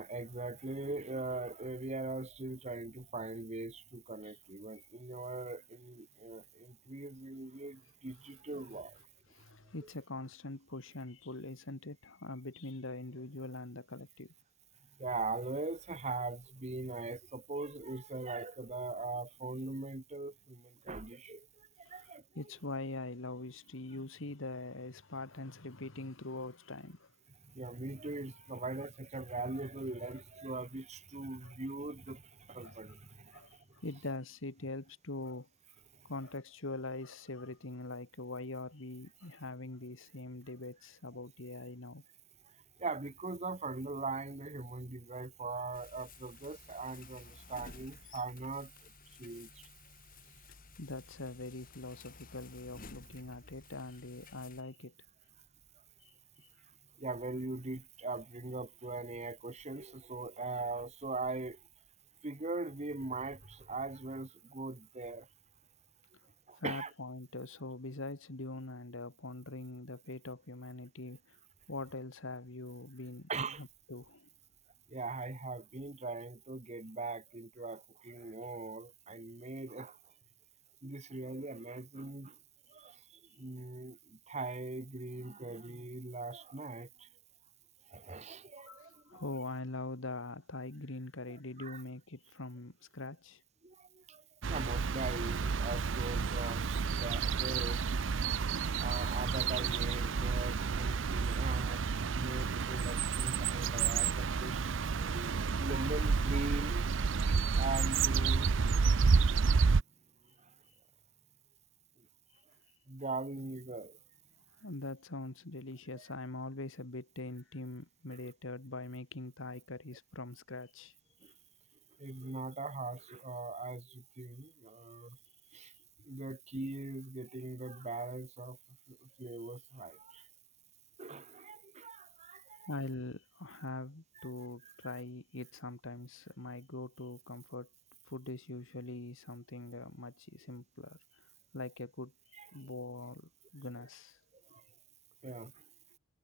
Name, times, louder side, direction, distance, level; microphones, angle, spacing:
voice 1, 0.0-9.0 15.0-22.2 27.5-33.5 42.4-48.9 49.2-49.6 57.0-61.6 62.2-65.3 66.5-66.9 73.3-73.6 74.9-80.0 80.8-82.4 82.7-87.1 87.9-89.3 91.6-91.8 93.6-97.9 98.8-101.8 102.1-108.5 109.1-109.3 110.4-110.6 112.9-114.0 115.9-116.0 118.2-118.3 121.2-121.3 122.0-125.2 125.5-125.7 126.0-128.6 128.9-130.3 131.0-132.7 134.2-134.3 134.8-134.9 142.4-142.5 144.5-144.6 145.2-145.6, right 3 dB, 35° right, 1.6 m, -41 dB
voice 2, 9.3-14.3 21.9-22.1 22.4-27.1 28.5-28.6 30.0-30.1 32.6-32.8 33.3-35.5 36.0-42.0 50.3-50.4 50.8-54.9 66.6-71.4 71.7-73.3 73.6-74.3 88.6-93.4 114.6-120.9 132.6-137.7 138.1-141.3 141.5-142.1 142.5-144.2 145.3-145.4, left 2 dB, 75° left, 2.0 m, -43 dB
sound 1, 45.7-54.6, left 3 dB, 45° left, 3.0 m, -55 dB
sound 2, 94.4-109.8, right 5 dB, 65° right, 0.6 m, -30 dB
head